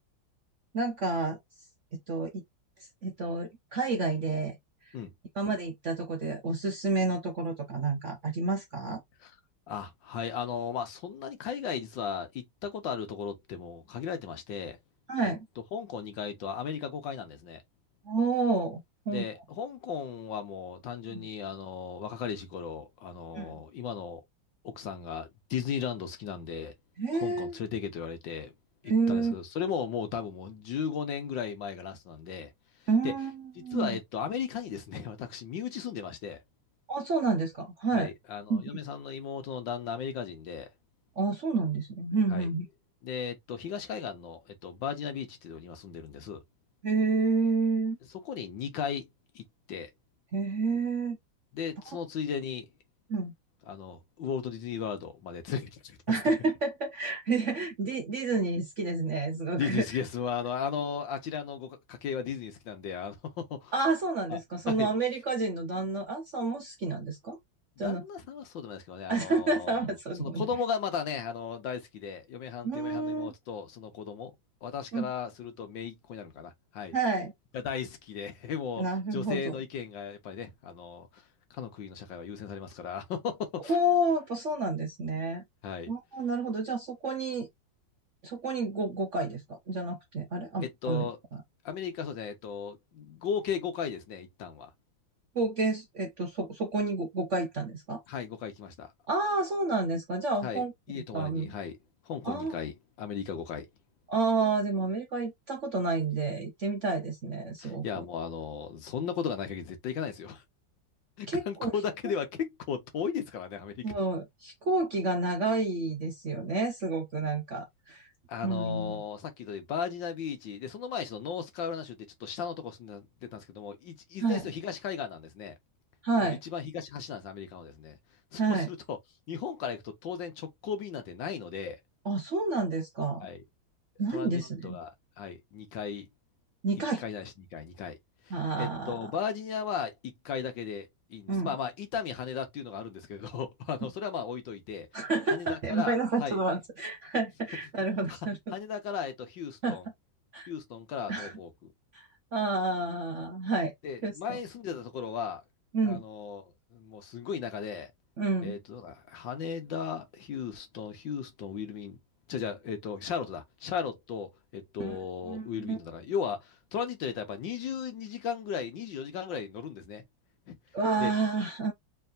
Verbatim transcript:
なんか、えっと、いえっと、海外でうん。今まで行ったとこでおすすめのところとかなんかありますか？あ、はい。あの、まあ、そんなに海外実は行ったことあるところってもう限られてまして、はい。えっと、香港にかいとアメリカごかいなんですね。おー、香で、港。香港はもう単純に、あの、若かりし頃、あうん。の、今の奥さんがディズニーランド好きなんで、へ香港連れて行けと言われてえ、へえ、行ったんですけど、それももう多分もうじゅうごねんぐらい前がラストなんで、うーで、実は、えん。っと、アメリカにですね、私、身内住んでまして、あ、そうなんですか。はい。はい。あの、嫁さんの妹の旦那、アメリカ人で、あ、そうなんですね。うん、はい。うん。で、えっと、東海岸の、えっと、バージニアビーチっていうところに今住んでるんです。へえ、そこににかい行って、へえ、で、そのついでに、うん。あの、ウォルト・ディズニー・ワールドまで連れてきてますね。ディ、ディズニー好きですね、すごディズニー好きく。です。まああの、あの、あちらのご家系はディズニー好きなんで、あの、ああ、そうなんですか。そのアはい。メリカ人の旦那、あ、さんも好きなんですか？じゃあな、旦那さんはそうでもないですけどね、ああ、旦那さんはの、そうでもない。その子供がまたね、あの、大好きで、嫁はんうと嫁はんのーん、妹とその子供、私かうん、らすると姪っ子になるのかな。はい。はい。が大好きで、もうなる女性のほど。意見がやっぱりね、あの、かの国の社会は優先されますから。おー、やっぱそうなんですね。はい。あー、なるほど。じゃあそこに、そこに ご, ごかいですか？じゃなくて、あれ、あ、えっアメリと、カ。アメリカ、そうですね、えっと、合計ごかいですね、一旦は。合計、えっと、そ、そこに ご, ごかい行ったんですか？はい、ごかい行きました。ああー、そうなんですか。じゃあ、はい。香港か。家泊まりに、はい。香港あー、にかい、アメリカごかい。あー、でもアメリカ行ったことないんで、行ってみたいですね、すごいや、く。もうあの、そんなことがない限り絶対行かないですよ。観結構光だけでは結構遠いですからね、アメリカ。もう飛行機が長いですよね、すごくなんか。あうん。のーさっき言ったようにバージナービーチで、その前にそのノースカロライナ州ってちょっと下のとこ住んでたんですけども、い、いずれにせよはい。東海岸なんですね。もうはい。一番東端なんです、アメリカのですね。そうはい。すると、日本から行くと当然直行便なんてないので、あ、そうなんですか。はい。ないトランジッんですね。トが、はい、にかい、1 2回。回ないしにかい、にかい。えっと、あバージニアはいっかいだけでいいんあ、です。まあうん。まあ、伊丹、羽田っていうのがあるんですけれど、あの、それはまあ置いといて、羽田から、ごめんなさい、はい、ちょっと待って。はい。なるほど、なはるほど。羽田から、えっと、ヒューストン、ヒューストンからノーフォーク。ああ、はい。で、テスト。前に住んでたところは、あうん、の、もうすごい中で、うん。えっと、どうだ羽田、ヒューストン、ヒューストン、ウィルミン、じゃじゃ、えっと、シャーロットだ。シャーロット、えっうん、うと、ウィルミントん。だから、要は、トランジットで言ったらやっぱにじゅうにじかんぐらい、にじゅうよじかんぐらい乗るんですね。わで、あ、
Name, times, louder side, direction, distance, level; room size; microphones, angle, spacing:
voice 1, 0.7-1.4 2.1-2.4 3.0-4.6 5.4-9.0 15.1-15.5 18.0-19.3 21.1-21.3 23.3-23.6 27.0-27.6 28.8-29.4 32.9-33.3 33.6-34.0 36.9-38.1 38.5-38.6 41.2-42.7 46.8-48.0 50.3-51.2 53.1-53.3 56.1-59.8 63.7-67.4 67.8-68.0 69.1-70.5 72.6-73.3 74.9-75.1 76.9-77.3 78.8-79.6 83.7-85.4 85.9-87.5 88.2-91.4 95.3-98.0 99.1-101.5 102.2-102.6 104.1-107.8 111.3-111.7 113.8-118.1 118.4-119.0 124.2-124.5 126.0-126.4 128.4-128.7 132.1-133.3 134.0-134.8 136.6-137.0 138.3-139.1 141.3-141.5 144.9-148.5 149.6-149.8 150.3-150.5 151.1-151.3 151.9-153.7 154.0-154.1 155.7-156.0 158.2-158.6 164.8-165.0 165.3-165.8 170.7-171.7, right 3 dB, 55° right, 0.8 m, -30 dB
voice 2, 9.7-14.8 15.2-15.3 15.7-17.6 19.1-24.2 24.6-26.7 27.1-28.5 28.8-32.5 33.0-33.1 33.5-36.4 37.9-40.7 42.3-42.5 43.0-46.4 48.1-49.1 49.3-49.9 51.5-52.7 53.7-56.2 59.5-63.7 64.3-64.4 64.7-64.9 67.8-69.8 70.2-74.3 74.6-76.9 77.5-78.8 79.1-81.2 81.5-83.8 85.6-85.9 90.6-91.2 91.6-94.7 98.1-98.9 100.4-100.6 100.9-101.7 102.1-103.7 107.6-110.4 111.2-113.9 118.3-125.5 126.2-128.0 128.3-129.0 129.3-131.8 133.2-133.4 134.1-136.1 137.0-138.0 138.3-144.9 145.3-146.4 148.5-149.9 150.5-151.7 153.8-155.4 155.8-157.9 158.4-162.0 162.3-170.0 170.5-170.6 171.0-171.1, left 7 dB, 70° left, 1.6 m, -36 dB
4.1 x 3.4 x 2.6 m
omnidirectional pair, 2.2 m